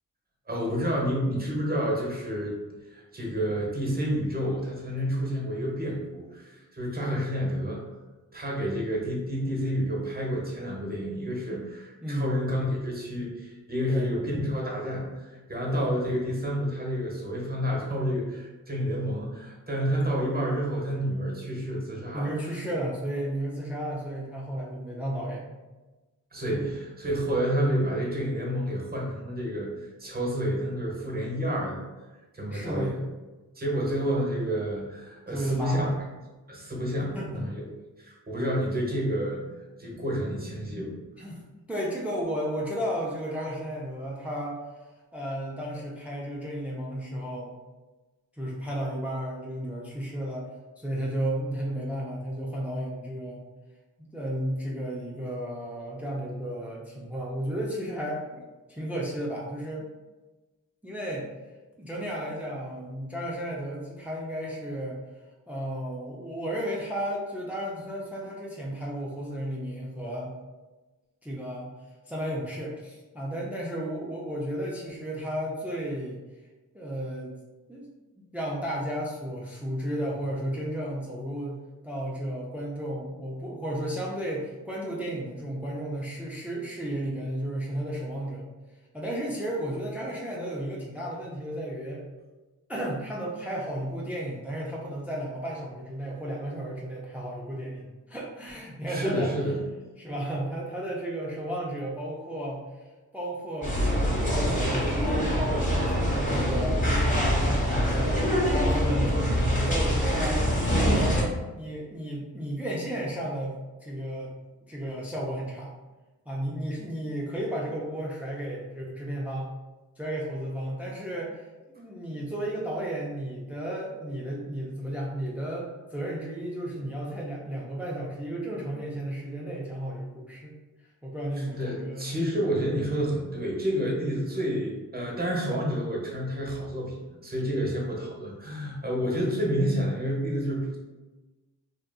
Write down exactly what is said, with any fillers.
呃，我不知道你你知不知道，就是这个 D C 宇宙，它曾经出现过一个变故，就是扎克施耐德，他给这个 D D DC 宇宙拍过前两部电影，一个是《超嗯，人钢铁之躯》，一个是这个对，《边超大战》，然后到了这个第三部，他这个所谓放大招这个正义联盟，但是他到一半儿之后，他女儿去世自杀了，女儿去世了，所以女儿自杀了，所以他后来就没当导演。所以，所以后来他们就把这个正义联盟给换成了这个乔斯韦登就是复联一二的这么个是的，导演，结果最后呢，这个呃最后就四不像，麻了。四不像，嗯，有我不知道你对这个这个过程你清晰不？对，这个我我知道，这个扎克施耐德他呃当时拍这个正义联盟的时候，就是拍到一半儿，这个女儿去世了，所以他就他就没办法，他就换导演的这个嗯这个一个这样的一个情况，我觉得其实还挺可惜的吧，就是因为整体上来讲，扎克施耐德他应该是。呃，我我认为他就当然，虽然虽然他之前拍过《活死人黎明》和这个三百勇士啊，但但是我我我觉得其实他最呃让大家所熟知的，或者说真正走入到这观众，我不或者说相对关注电影的这种观众的视视视野里边的，就是是他的《守望者》啊。但是其实我觉得扎克施耐德有一个挺大的问题，就在于他能拍好一部电影，但是他不能在两个半小时之内或两个小时之内拍好一部电影。你看他是的，的，是的，是吧？他他的这个守望者，包括包括这个最早期的这个超人，包括后期的这个黑豹啊，包括包括这个复仇者，包括这个圣诞老人，你你你院线上的这个这个效果很差啊，你你你可以把这个锅甩给这个制片方，甩给投资方，但是你作为一个导演，你的你的你的怎么讲？你的责任之一就是你要在两两个半小时一个正常院线的时间内讲好一个故事。我不知道你同不同意这对，个其实我觉得你说的很对。这个例子最呃，当然《守望者》我承认它是好作品，所以这个先不讨论。呃，我觉得最明显的一个例子就是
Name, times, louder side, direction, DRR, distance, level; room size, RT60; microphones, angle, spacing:
voice 1, 0.5-2.5 2.9-7.8 8.3-22.3 26.3-31.8 32.3-33.0 33.6-35.9 36.5-37.6 38.0-41.2 98.9-99.6 131.5-137.0 137.2-140.8, equal, 25° right, -2 dB, 1.0 m, -29 dB
voice 2, 12.0-12.3 13.9-14.1 15.7-15.9 22.1-25.6 26.5-26.7 32.5-33.0 35.3-35.9 37.0-37.5 41.2-41.4 41.7-44.6 45.1-47.6 48.3-50.5 50.8-53.5 54.0-58.4 58.7-59.9 60.8-61.3 61.8-65.0 65.5-70.3 71.2-71.7 72.1-76.2 76.7-77.3 77.7-77.9 78.2-81.6 81.8-88.4 88.9-92.0 92.7-99.3 100.0-102.6 103.1-108.2 108.5-111.2 111.6-114.4 114.7-115.7 116.3-119.5 120.0-130.5 131.0-132.3, right 1 dB, 5° right, -4 dB, 0.5 m, -33 dB
sound 1, 103.6-111.2, equal, 20° left, 0.9 m, -25 dB
2.7 x 2.4 x 2.3 m, 1.2 s
supercardioid pair, 45°, 38 cm